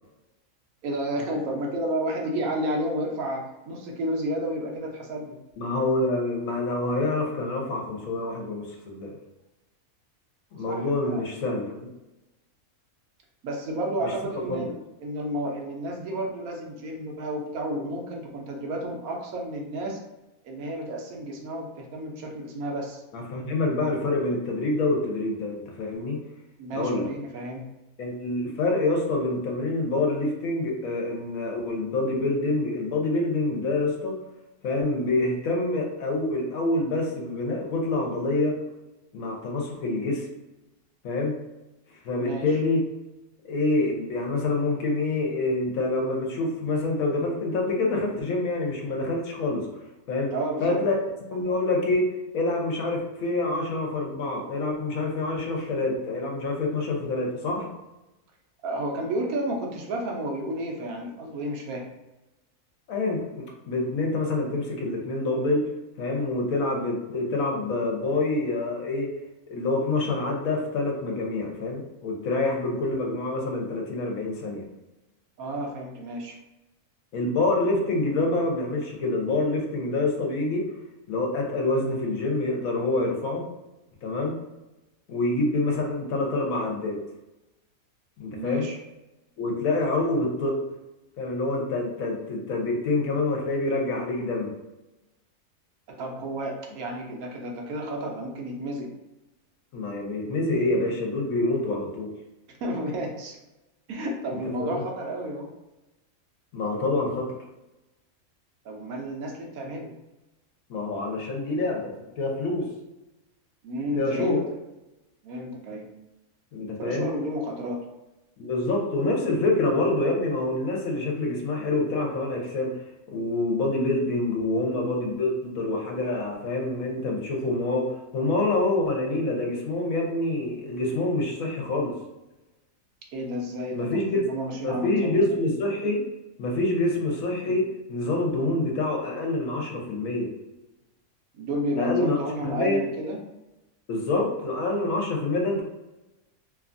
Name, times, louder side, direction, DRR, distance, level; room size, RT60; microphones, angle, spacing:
voice 1, 0.8-5.4 10.7-11.2 13.4-20.0 20.4-23.0 26.6-27.7 42.1-42.5 50.3-50.8 58.6-61.9 75.4-76.4 88.3-88.8 95.9-98.9 102.5-103.4 103.9-105.5 108.6-109.9 113.6-114.4 115.2-115.9 116.8-117.8 133.1-135.2 141.3-143.2, right 1 dB, 80° right, 0 dB, 1.1 m, -31 dB
voice 2, 5.6-9.1 10.6-11.9 14.0-14.1 14.5-14.7 23.1-26.2 26.7-27.1 28.0-34.2 34.6-38.6 39.1-40.3 41.0-41.3 42.0-42.8 43.4-49.7 50.1-50.3 50.6-51.0 51.3-57.7 62.9-65.6 66.0-69.1 69.5-74.6 77.1-80.7 81.1-83.5 84.0-84.4 85.1-87.0 88.2-88.6 89.4-90.6 91.2-94.5 99.7-102.1 104.6-104.8 106.5-107.3 110.7-112.7 113.9-114.5 116.5-117.1 118.4-122.7 123.1-131.9 133.7-134.2 134.6-136.0 136.4-140.3 141.8-142.2 142.4-142.8 143.9-145.6, left 2 dB, 70° left, 0 dB, 1.1 m, -26 dB
2.9 x 2.3 x 2.5 m, 0.98 s
omnidirectional pair, 1.5 m